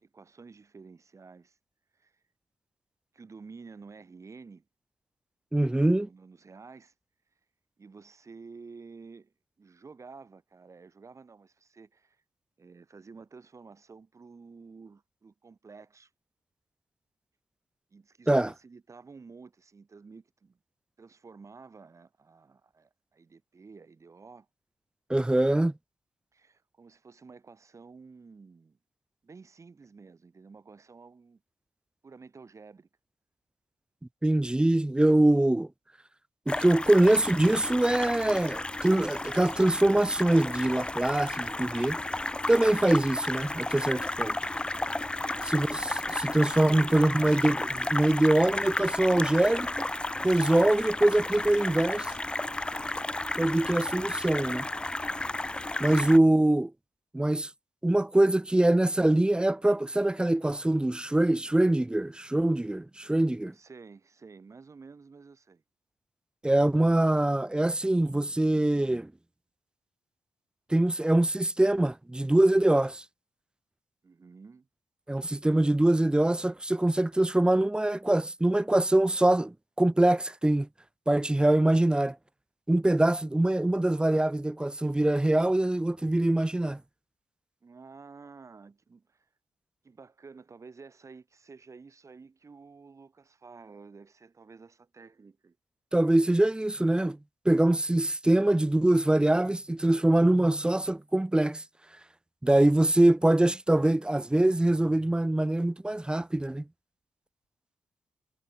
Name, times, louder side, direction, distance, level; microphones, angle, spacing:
voice 1, 0.0-1.6 1.9-2.1 3.1-4.6 6.0-6.9 7.8-12.2 12.6-16.1 17.9-20.6 21.0-24.5 26.3-28.8 29.2-31.4 32.0-32.9 45.1-45.5 55.8-56.3 63.5-65.6 74.0-74.7 87.6-89.3 89.8-95.6, right 4 dB, 40° right, 3.9 m, -51 dB
voice 2, 5.5-6.1 18.3-18.5 25.1-25.7 34.2-35.7 36.5-42.0 42.5-44.4 45.5-49.9 50.2-52.1 53.4-54.7 55.8-56.7 57.1-57.5 57.8-63.5 66.4-69.1 70.7-73.0 75.1-80.7 81.1-82.1 82.7-86.8 95.9-97.2 97.4-101.6 102.4-106.6, right 1 dB, 10° right, 0.8 m, -24 dB
sound 1, 36.5-56.2, left 2 dB, 10° left, 0.4 m, -33 dB
cardioid pair, 80°, 8 cm